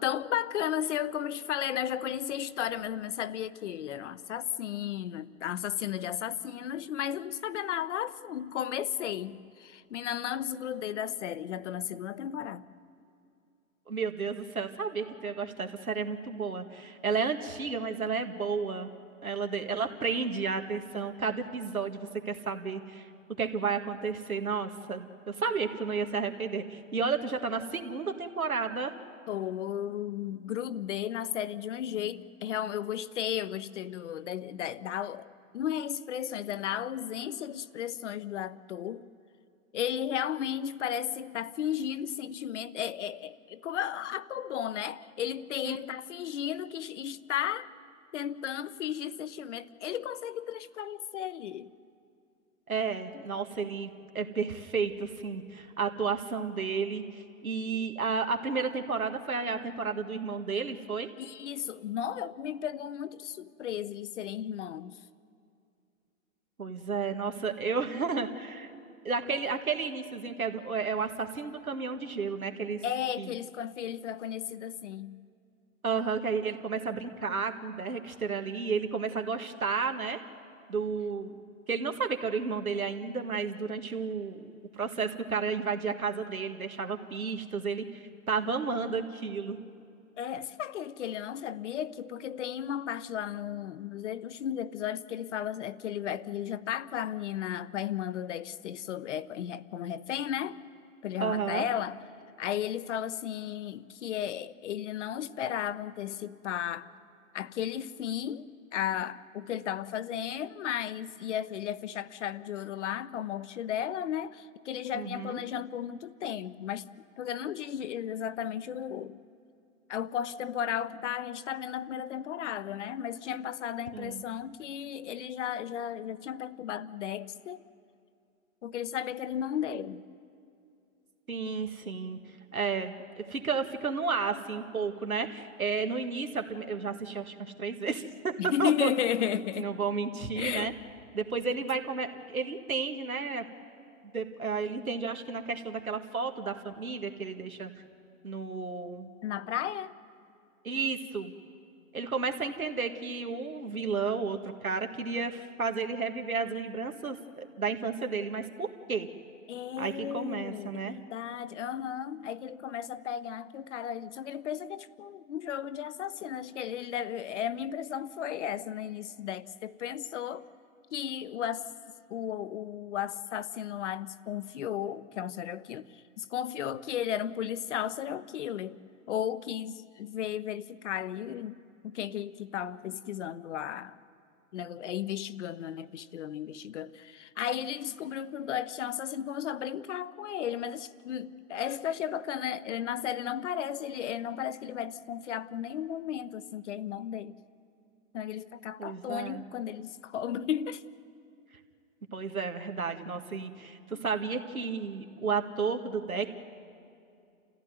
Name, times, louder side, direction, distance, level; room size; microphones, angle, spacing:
voice 1, 0.0-12.7 29.3-35.3 35.5-39.1 39.7-47.7 48.1-51.7 53.1-53.2 61.2-65.0 72.8-75.2 90.2-100.6 101.0-102.0 102.4-106.9 107.3-116.8 117.2-119.2 119.9-127.6 128.6-130.0 138.4-139.7 140.4-140.8 149.2-149.9 159.5-170.5 170.9-171.6 172.1-178.8 179.1-181.6 181.8-184.0 184.5-197.4 198.1-200.8 203.9-204.0, left 10 dB, 60° left, 1.0 m, -34 dB
voice 2, 13.9-18.9 19.2-23.1 23.4-28.9 45.7-45.8 52.7-61.1 66.6-68.7 69.0-72.8 73.2-73.3 75.8-80.2 80.7-81.4 81.7-84.5 84.8-89.6 101.2-101.7 114.9-115.4 123.9-124.2 131.3-132.2 132.5-138.9 139.6-140.7 141.1-143.5 144.1-147.7 148.2-149.1 150.6-151.3 151.9-159.1 159.8-161.0 198.8-199.4 202.1-206.3, right 5 dB, 90° right, 2.0 m, -32 dB
29.0 x 15.0 x 9.4 m
figure-of-eight pair, 120°, 41 cm